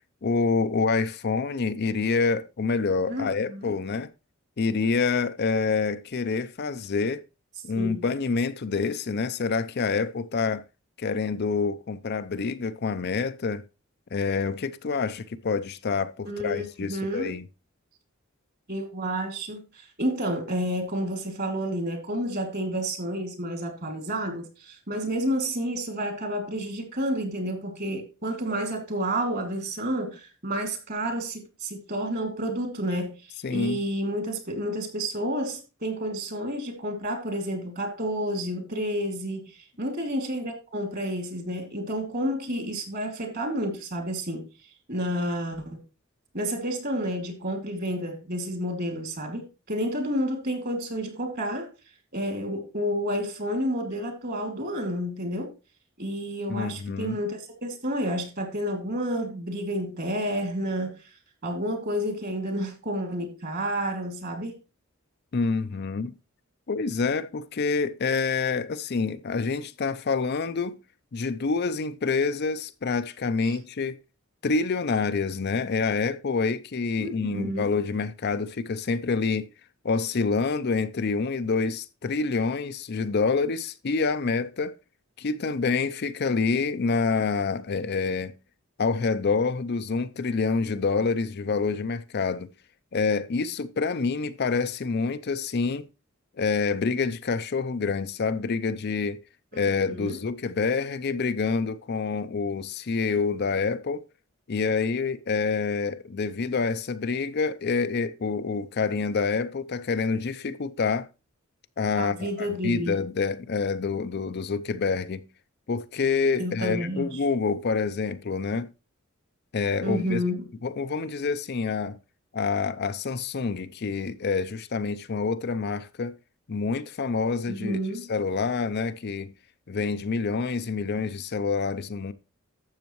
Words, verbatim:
O, o iPhone iria, o melhor, a Apple, Uhum. né, iria é, querer fazer um Sim. banimento desse, né? Será que a Apple está querendo comprar briga com a Meta? É, o que que tu acha que pode estar por trás disso Uhum. daí? Eu acho. Então, é, como você falou ali, né? Como já tem versões mais atualizadas, mas mesmo assim isso vai acabar prejudicando, entendeu? Porque quanto mais atual a versão, mais caro se, se torna o produto, né? Sim, E muitas, pe- muitas pessoas têm condições de comprar, por exemplo, o quatorze, o treze. Muita gente ainda compra esses, né? Então, como que isso vai afetar muito, sabe assim? Na nessa questão, né, de compra e venda desses modelos, sabe? Porque nem todo mundo tem condições de comprar é, o, o iPhone, o modelo atual do ano, entendeu? E eu acho que tem uhum, muito essa questão aí. Eu acho que está tendo alguma briga interna, alguma coisa que ainda não comunicaram, sabe? uhum. Pois é, porque é, assim, a gente está falando de duas empresas praticamente trilionárias, né? É a Apple aí que em valor Uhum. de mercado fica sempre ali oscilando entre um e dois trilhões de dólares e a Meta que também fica ali na, é, é, ao redor dos um trilhão de dólares de valor de mercado. É, isso para mim me parece muito assim é, briga de cachorro grande, sabe? Briga de, é, do Uhum. Zuckerberg brigando com o C E O da Apple. E aí, é, devido a essa briga, é, é, o, o carinha da Apple está querendo dificultar a, A vida a vida dele, de- é, do, do, do Zuckerberg. Porque eu é, também o acho. Google, por exemplo, né? É, ou mesmo, Uhum. v- vamos dizer assim, a, a, a Samsung, que é justamente uma outra marca muito famosa de, de Uhum. celular, né, que vende milhões e milhões de celulares no mundo.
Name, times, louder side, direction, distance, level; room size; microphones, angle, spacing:
voice 1, 0.2-4.1 4.6-7.2 7.6-10.6 11.0-13.6 14.1-17.4 33.4-33.8 56.5-57.2 65.3-66.1 66.7-70.7 71.1-74.0 74.4-79.5 79.8-84.7 85.2-88.3 88.8-92.5 92.9-95.9 96.4-99.2 99.5-104.0 104.5-111.1 111.8-115.2 115.7-118.7 119.5-120.2 120.6-122.0 122.3-126.1 126.5-127.8 128.1-129.3 129.7-132.1, left 4 dB, 50° left, 0.5 m, -27 dB
voice 2, 3.1-3.7 7.7-8.0 16.3-17.3 18.7-44.5 44.9-45.8 46.3-51.7 52.1-55.5 56.0-61.1 61.4-64.6 77.0-77.7 99.5-100.2 112.0-113.0 116.4-117.2 119.8-120.5 127.5-128.1, equal, 50° right, 2.5 m, -30 dB
12.0 x 7.4 x 3.0 m
head